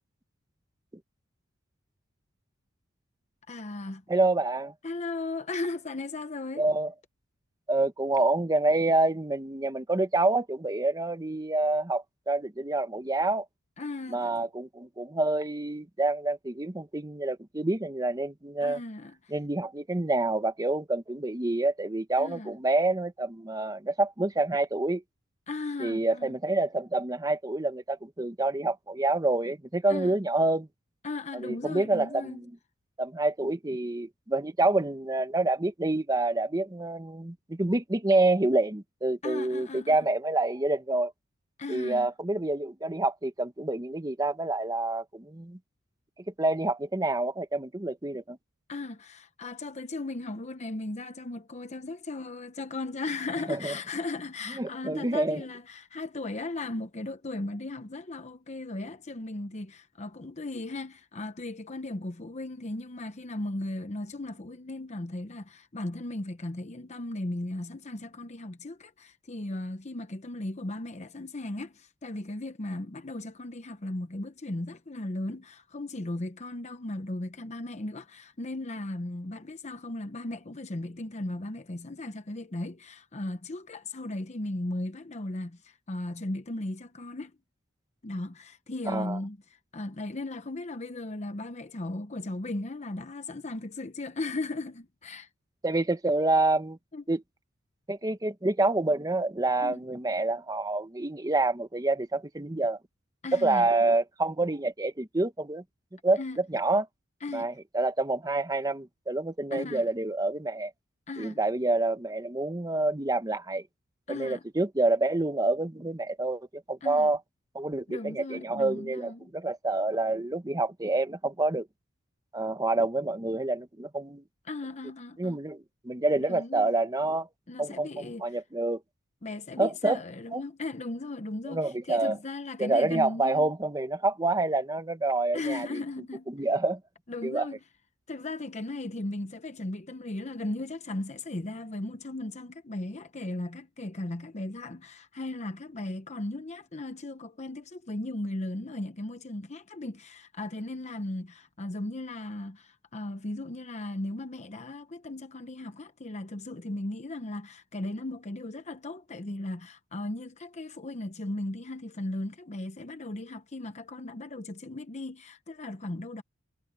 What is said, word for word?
À, Hello bạn. hello, dạo này sao rồi? ờ, ờ, Cũng ổn. Gần đây ờ, mình nhà mình có đứa cháu á, chuẩn bị nó đi ờ, học ra định cho đi học mẫu giáo, À, mà dạ. cũng cũng cũng hơi đang đang tìm kiếm thông tin, nên là cũng chưa biết là, là nên ờ, À, nên đi học như thế nào và kiểu cần chuẩn bị gì á, tại vì cháu nó à, cũng bé, nó mới tầm ờ, nó sắp bước sang hai tuổi. à, Thì ờ, à, thầy mình thấy là tầm tầm là hai tuổi là người ta cũng thường cho đi học mẫu giáo rồi ấy. Mình thấy có đứa à, nhỏ hơn. à, à, Ờ, thì đúng không rồi, biết đó là đúng rồi. tầm tầm hai tuổi thì và như cháu mình à, nó đã biết đi và đã biết, ờ, nói chung biết biết nghe hiệu lệnh từ À, từ từ cha mẹ với lại gia đình rồi. à, Thì à, ờ, không biết là bây giờ dụ cho đi học thì cần chuẩn bị những cái gì ta, với lại là cũng cái cái plan đi học như thế nào, có thể cho mình chút lời khuyên được không? à, à, cho tới trường mình học luôn này, mình giao cho một cô chăm sóc cho cho con cho. À, thật ra thì Ok. là hai tuổi á là một cái độ tuổi mà đi học rất là ok rồi á. Trường mình thì ờ, cũng tùy ha, ờ, tùy cái quan điểm của phụ huynh. Thế nhưng mà khi nào mọi người nói chung là phụ huynh nên cảm thấy là bản thân mình phải cảm thấy yên tâm để mình à, sẵn sàng cho con đi học trước á, thì ờ, khi mà cái tâm lý của ba mẹ đã sẵn sàng á, tại vì cái việc mà bắt đầu cho con đi học là một cái bước chuyển rất là lớn, không chỉ đối với con đâu mà đối với cả ba mẹ nữa. Nên là ừm, bạn biết sao không, là ba mẹ cũng phải chuẩn bị tinh thần và ba mẹ phải sẵn sàng cho cái việc đấy. Ờ, trước á, sau đấy thì mình mới bắt đầu là ờ, chuẩn bị tâm lý cho con á. Đó thì À, ờm, ờ, đấy nên là không biết là bây giờ là ba mẹ cháu của cháu Bình á là đã sẵn sàng thực sự chưa? tại vì thực sự là cái cái cái đứa cháu của mình á, Ừ. là người mẹ là họ nghỉ nghỉ làm một thời gian từ sau khi sinh đến giờ, À, tức là không có đi nhà trẻ từ trước, không biết trước lớp lớp à, nhỏ á. à, Mà hiện tại là trong vòng hai hai năm từ lúc nó sinh ra đến giờ là đều ở với mẹ. Thì hiện à, tại bây giờ là mẹ là muốn ờ, đi làm lại, cho nên là à, từ trước giờ là bé luôn ở với với mẹ thôi, chứ không à, có không có được đi các đúng nhà trẻ rồi, nhỏ hơn, đúng nên là rồi. cũng rất là sợ là lúc đi học thì em nó không có được ờ, hòa đồng với mọi người, hay là nó cũng nó không, À, à, à, nhưng à. mà mình, mình gia đình rất là Đúng rồi, sợ là nó nó không sẽ không không bị, hòa nhập được, bé sẽ bị khớp khớp sợ đúng khớp không? À, đúng rồi, đúng rồi. đúng rồi, bị Thì thực sợ ra là sợ cái sợ này nó đi học gần vài như, hôm xong về nó khóc quá, hay là nó nó đòi ở nhà thì cũng cũng, cũng dở kiểu đúng rồi. vậy. Thực ra thì cái này thì mình sẽ phải chuẩn bị tâm lý là gần như chắc chắn sẽ xảy ra với một trăm phần trăm các bé ạ, kể là các kể cả là các bé dạn hay là các bé còn nhút nhát, à, chưa có quen tiếp xúc với nhiều người lớn ở những cái môi trường khác các mình. À, thế nên là à, giống như là à, ví dụ như là nếu mà mẹ đã quyết tâm cho con đi học á, thì là thực sự thì mình nghĩ rằng là cái đấy là một cái điều rất là tốt, tại vì là ờ, như các cái phụ huynh ở trường mình đi ha, thì phần lớn các bé sẽ bắt đầu đi học khi mà các con đã bắt đầu chập chững biết đi, tức là khoảng đâu đó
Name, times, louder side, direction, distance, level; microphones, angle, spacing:
voice 1, 3.5-4.0 4.8-6.6 13.8-14.5 18.6-19.3 22.2-22.5 25.5-26.3 29.9-30.2 31.0-32.4 33.4-33.5 39.2-40.1 41.6-42.1 48.7-87.3 88.0-89.4 89.7-95.3 96.9-97.0 99.6-99.8 103.2-103.7 106.2-106.4 107.2-107.5 109.5-109.9 111.1-111.4 114.1-114.4 116.8-117.1 117.9-119.3 124.5-125.4 126.2-126.7 127.5-128.4 129.2-133.5 135.3-136.3 137.1-137.6 138.1-166.2, left 2 dB, 35° left, 0.9 m, -37 dB
voice 2, 4.1-4.7 6.6-6.9 7.7-13.4 14.1-18.8 19.3-25.0 25.8-30.7 31.3-32.5 33.0-41.1 41.7-45.6 46.4-48.4 53.5-53.7 54.5-55.4 88.9-89.2 95.6-96.8 97.1-97.2 97.9-102.8 103.3-105.6 106.0-106.9 107.3-110.7 111.2-113.6 114.1-117.2 117.5-121.7 122.3-124.2 125.2-127.3 127.6-128.8 129.6-130.0 130.3-130.4 131.5-132.2 132.6-135.8 136.3-136.8 137.2-137.5, right 2 dB, 20° right, 1.0 m, -27 dB
head